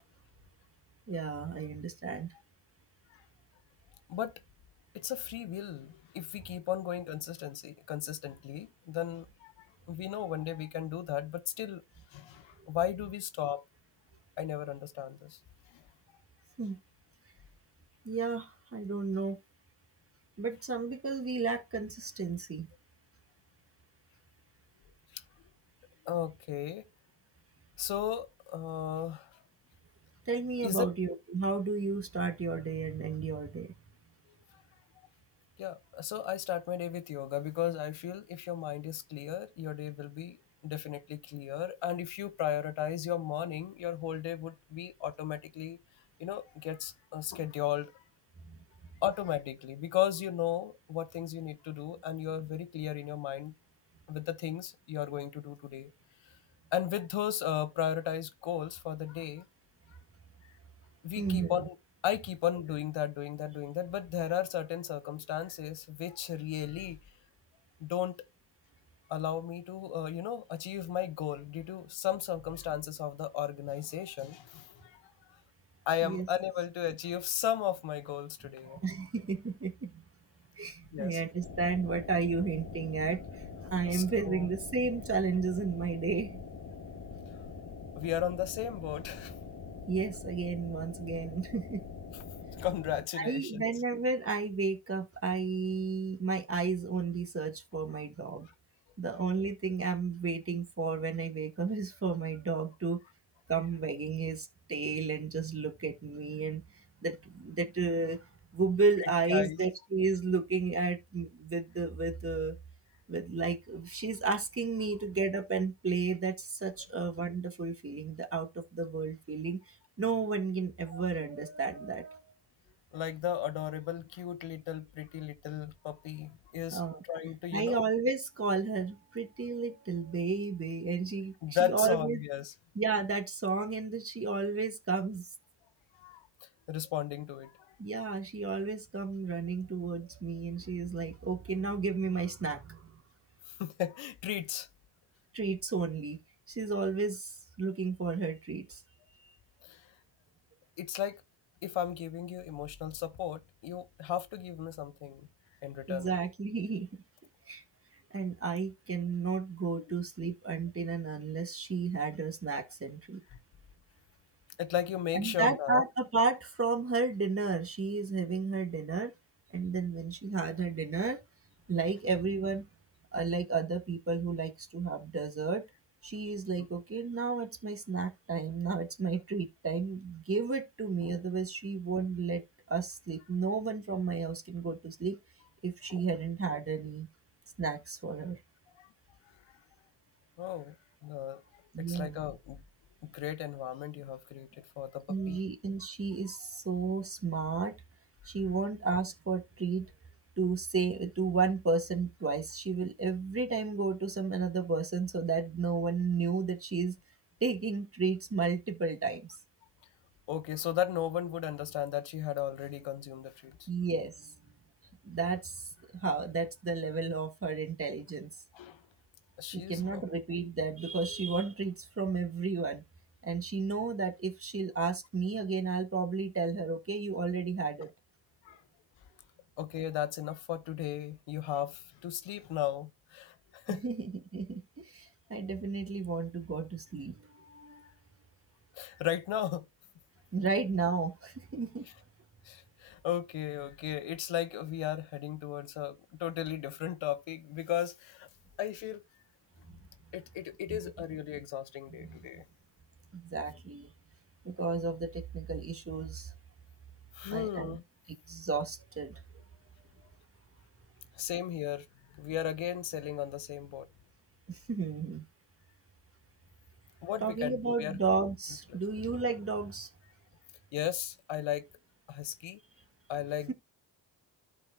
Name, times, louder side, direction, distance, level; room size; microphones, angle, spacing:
voice 1, 1.1-2.3 16.6-16.8 18.0-19.4 20.4-22.7 30.2-33.7 48.5-48.6 61.2-61.7 76.0-76.2 78.6-80.0 80.6-86.4 89.9-91.8 93.2-98.5 99.0-103.0 103.5-106.6 107.0-108.2 108.5-112.6 113.1-122.2 126.7-127.0 127.5-132.2 132.7-135.3 137.8-142.9 145.3-146.2 146.5-148.8 149.2-149.3 155.9-156.9 157.5-157.6 158.1-163.2 165.1-169.1 169.5-171.2 171.7-172.6 173.1-175.6 176.0-182.4 182.7-185.2 185.6-187.1 187.6-188.4 191.7-192.2 195.1-197.7 198.2-199.8 200.4-206.9 207.4-209.3 213.7-214.3 215.0-218.3 219.5-222.8 223.2-227.9 233.7-237.9 240.3-241.9 249.7-249.8 250.7-250.8 252.0-252.2 253.1-253.9 254.4-256.3 257.3-257.8 258.3-259.2 264.5-265.2 267.2-269.9 273.5-273.6, right 4 dB, 30° right, 1.7 m, -33 dB
voice 2, 4.9-9.5 9.9-11.8 12.1-13.6 14.4-15.4 15.7-15.8 25.1-25.2 26.1-26.8 27.8-29.4 30.6-30.9 35.6-40.4 40.6-45.8 46.2-47.9 49.0-53.5 54.1-55.9 56.7-59.5 61.0-61.7 62.0-67.0 67.8-68.2 69.1-75.0 75.9-78.8 80.9-81.2 83.9-84.5 88.0-89.3 92.6-93.6 109.0-109.6 122.9-126.8 127.1-127.8 131.4-132.5 136.0-137.5 143.5-144.7 149.6-149.9 150.8-151.2 151.6-155.3 155.6-156.1 159.8-159.9 164.6-165.8 181.0-181.1 185.9-186.0 188.8-188.9 190.4-190.7 191.0-191.4 191.8-192.6 193.0-195.4 210.3-213.7 218.5-218.8 219.4-220.0 228.4-228.6 229.6-233.8 238.8-239.7 242.4-248.3 248.6-249.0 250.1-252.4 257.1-257.8 261.2-261.8 262.1-263.9 267.0-268.0 270.7-271.6 272.1-272.6 273.1-273.5, left 11 dB, 75° left, 0.9 m, -35 dB
sound 1, 81.4-93.1, left 5 dB, 40° left, 1.8 m, -44 dB
13.0 x 4.9 x 2.3 m
supercardioid pair, 50°, 46 cm